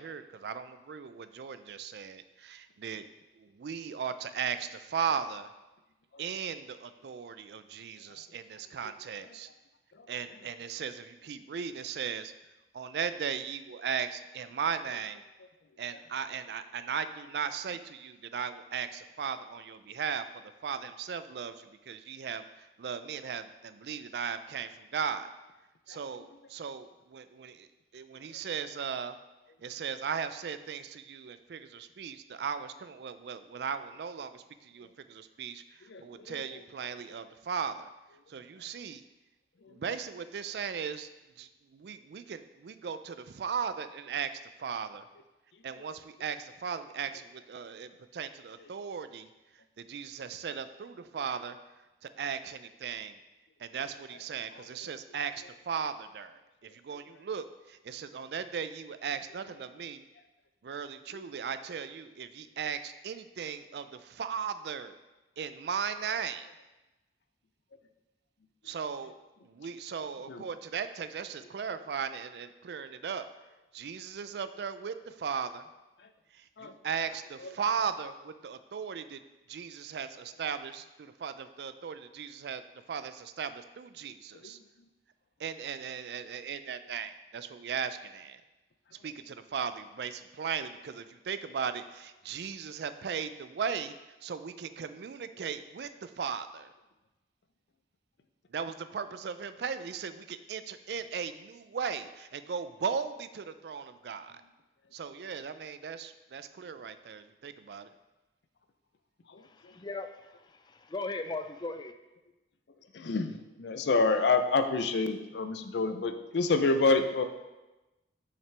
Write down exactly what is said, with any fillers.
here, because I don't agree with what Jordan just said, that we are to ask the Father in the authority of Jesus in this context. And, and it says, if you keep reading, it says, on that day ye will ask in my name, and I and I and I do not say to you that I will ask the Father on your behalf, for the Father himself loves you, because ye have loved me and have and believed that I have came from God. So so when when it, when he says uh it says, I have said things to you in figures of speech, the hour is coming when I will no longer speak to you in figures of speech, but will tell you plainly of the Father. So you see, basically what this saying is, we we can we go to the Father and ask the Father, and once we ask the Father, we ask with uh, it pertains to the authority that Jesus has set up through the Father to ask anything, and that's what he's saying, because it says ask the Father there. If you go and you look, it says, on that day ye will ask nothing of me. Verily, truly, I tell you, if ye ask anything of the Father in my name. So we, so according to that text, that's just clarifying it and clearing it up. Jesus is up there with the Father. You ask the Father with the authority that Jesus has established through the Father, the authority that Jesus has, the Father has established through Jesus. And and and in that name, that's what we're asking at. Speaking to the Father, basically plainly, because if you think about it, Jesus has paid the way so we can communicate with the Father. That was the purpose of him paying. He said we can enter in a new way and go boldly to the throne of God. So yeah, I mean that's that's clear right there. If you think about it. Yeah. Go ahead, Marcus. Go ahead. No, sorry, I, I appreciate it, uh, Mister Jordan. But what's up, everybody? Uh,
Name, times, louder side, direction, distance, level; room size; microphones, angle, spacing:
voice 1, 0.0-3.1 3.4-5.5 6.2-9.5 10.1-12.3 12.7-15.2 15.8-20.2 20.6-25.3 25.9-27.7 27.9-29.2 29.6-37.9 38.3-39.0 39.7-41.1 41.4-45.1 45.6-49.3 49.8-51.6 52.0-53.2 53.6-60.0 60.6-65.0 65.4-66.5 68.6-69.1 69.4-73.3 73.7-75.7 76.3-79.2 79.5-82.6 82.9-84.6 85.4-88.4 89.0-93.9 94.2-96.7 98.5-104.4 104.9-107.9, right 6 dB, 70° right, 0.4 m, -37 dB
voice 2, 109.4-110.1 110.5-111.9, left 3 dB, 25° left, 0.3 m, -38 dB
voice 3, 112.9-117.2, left 3 dB, 80° left, 0.5 m, -27 dB
6.7 x 5.7 x 3.3 m
head